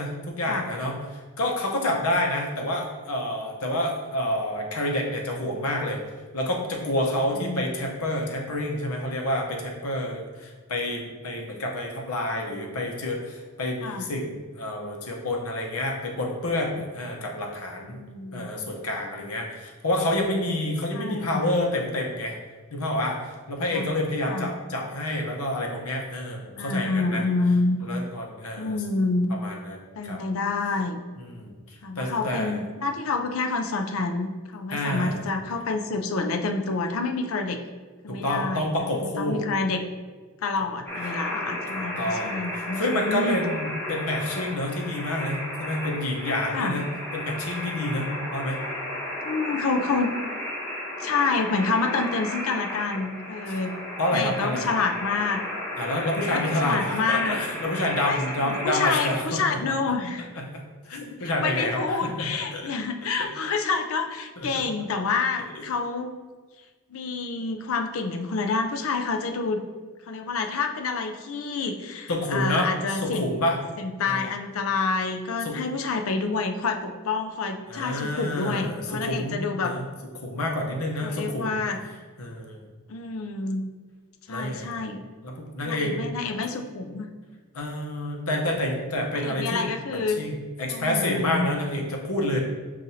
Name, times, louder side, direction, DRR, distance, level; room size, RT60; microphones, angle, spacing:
voice 1, 0.0-6.0 6.3-18.0 18.3-22.4 22.7-27.2 27.8-28.8 29.3-30.2 31.2-32.6 34.7-35.3 38.1-39.5 41.7-46.8 47.1-48.7 53.5-53.6 54.0-54.7 55.8-59.6 60.3-60.5 60.9-62.7 63.2-63.3 64.4-64.5 72.1-73.6 74.0-74.3 75.4-75.6 77.7-79.8 80.2-81.7 82.2-82.6 84.3-84.7 85.2-86.1 87.5-89.6 90.2-92.4, left 1 dB, 85° left, 0 dB, 0.8 m, -28 dB
voice 2, 7.4-7.7 13.8-14.1 17.9-18.5 20.9-21.5 23.7-23.9 24.3-24.5 26.6-27.8 28.6-29.4 30.0-31.0 31.8-37.6 38.0-38.7 39.0-39.8 40.4-43.4 46.5-46.8 49.3-50.1 51.0-53.7 54.1-55.4 56.3-57.4 58.0-60.3 61.2-66.1 66.9-69.7 70.1-73.4 73.8-79.8 81.0-81.8 82.9-83.7 84.3-85.0 85.6-87.1 89.1-90.2 90.6-91.5, left 4 dB, 70° left, 5 dB, 0.4 m, -28 dB
sound 1, 40.9-59.1, left 1 dB, 10° left, 0.9 m, -34 dB
7.3 x 2.5 x 2.7 m, 1.4 s
head